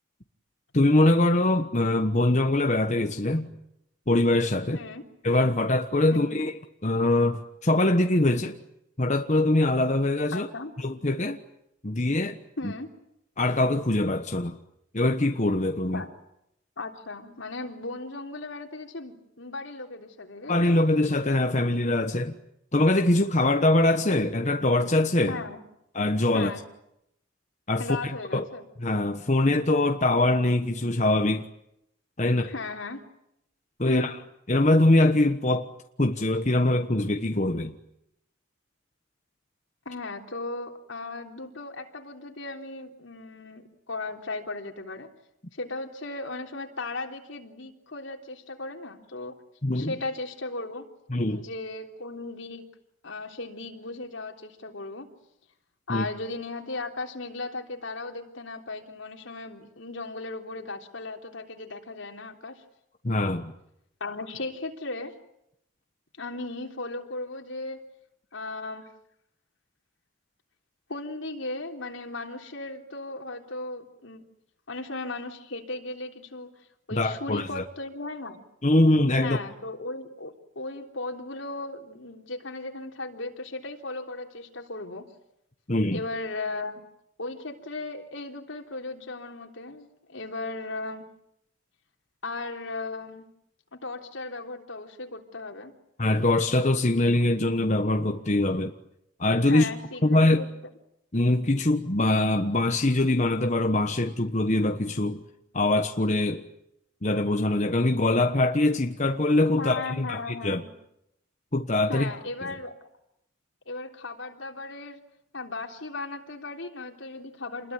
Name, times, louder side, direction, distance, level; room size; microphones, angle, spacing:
voice 1, 0.7-3.5 4.1-4.8 5.2-6.5 6.8-8.6 9.0-10.5 10.8-11.4 11.8-12.4 12.6-12.7 13.4-14.6 14.9-16.0 20.5-22.4 22.7-25.4 25.9-26.5 27.7-28.5 28.8-31.5 32.2-32.5 33.8-34.2 34.5-35.7 36.0-37.7 49.6-49.9 51.1-51.4 55.9-56.0 63.0-63.5 76.9-77.6 78.6-79.4 85.7-86.0 96.0-98.7 99.2-99.7 100.0-100.4 101.1-105.2 105.5-106.4 107.0-110.6 111.5-112.1, left 2 dB, 35° left, 1.3 m, -23 dB
voice 2, 4.7-5.0 6.1-6.4 10.3-10.7 12.6-12.9 15.9-16.1 16.8-20.8 25.3-25.6 26.3-26.6 27.8-28.7 32.3-33.0 33.9-34.1 39.9-45.1 45.6-49.4 49.7-50.9 51.3-52.7 53.0-55.1 55.9-62.5 64.0-65.1 66.2-67.8 68.3-68.9 70.9-74.2 74.7-76.5 76.9-78.4 79.2-85.0 85.9-86.8 87.2-91.1 92.2-93.3 93.7-95.7 99.5-100.5 109.6-110.7 111.9-112.7 113.7-115.0 115.3-117.7, left 2 dB, 75° left, 3.6 m, -36 dB
28.0 x 21.5 x 9.5 m
head